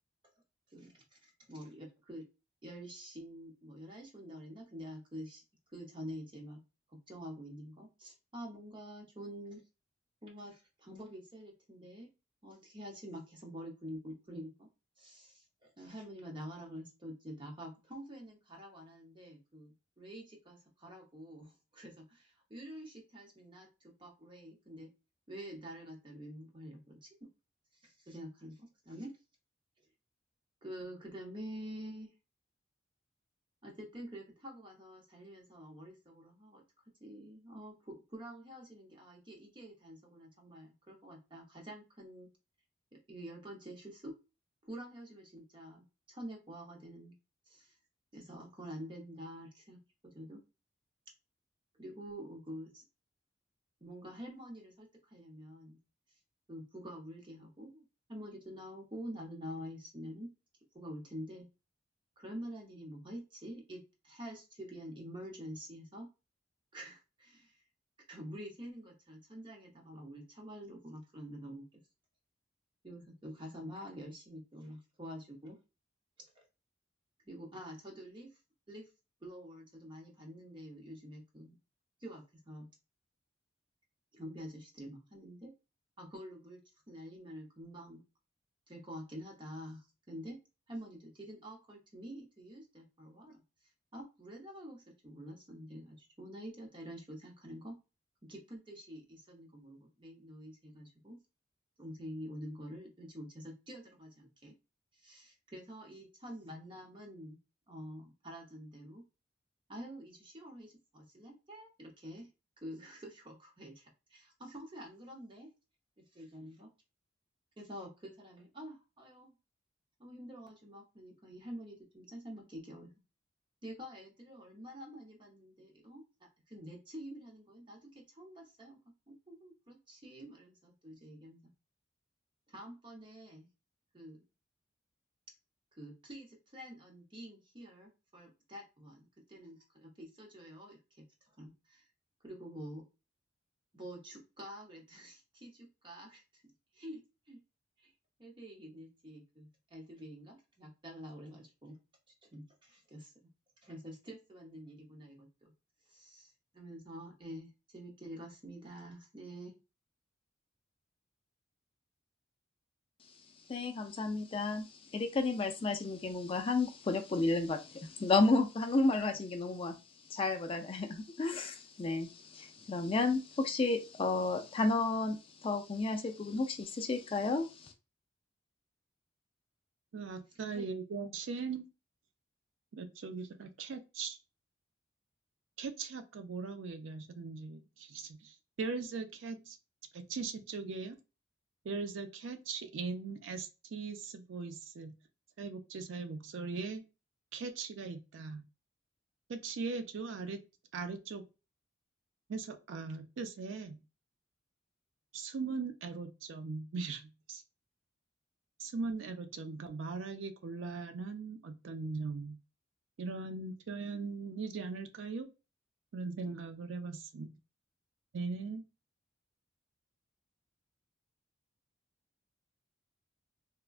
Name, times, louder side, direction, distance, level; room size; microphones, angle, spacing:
voice 1, 0.7-2.3 2.6-5.4 5.7-6.6 6.9-9.6 10.2-12.1 12.4-14.7 15.0-15.4 15.8-24.9 25.3-27.1 27.8-29.1 30.6-32.1 33.6-36.6 37.0-42.3 42.9-44.1 44.6-47.1 47.5-47.7 48.1-50.4 51.8-52.8 53.8-55.8 56.5-60.3 60.7-61.5 62.2-66.1 66.7-67.5 68.1-71.6 72.8-75.6 76.2-76.4 77.3-78.3 78.7-78.9 79.2-81.6 82.0-82.7 84.1-85.5 86.0-86.6 86.9-88.0 88.7-90.4 90.7-93.4 93.9-97.8 98.3-101.2 101.8-104.5 105.0-107.4 107.7-109.0 109.7-112.3 112.6-115.5 116.0-116.7 117.6-119.3 120.0-122.9 123.6-126.0 126.5-128.8 129.1-131.4 132.5-133.5 133.9-134.2 135.7-141.0 141.4-141.9 142.2-142.9 143.7-146.2 146.7-147.0 147.3-147.4 147.8-147.9 148.2-151.8 152.3-153.1 153.6-155.5 155.9-159.5 180.5-180.6, equal, 25° right, 0.8 m, -48 dB
voice 2, 163.5-169.8 170.1-177.7, left 3 dB, 30° left, 0.3 m, -32 dB
voice 3, 179.9-181.6 182.7-184.2 185.6-189.6 189.9-191.0 191.6-195.0 195.4-196.8 197.3-198.4 199.3-200.4 200.7-201.3 202.3-203.8 205.1-207.4 208.6-212.4 213.0-215.3 215.9-217.3 218.1-218.7, right 4 dB, 85° right, 0.4 m, -40 dB
3.5 x 2.1 x 2.4 m
head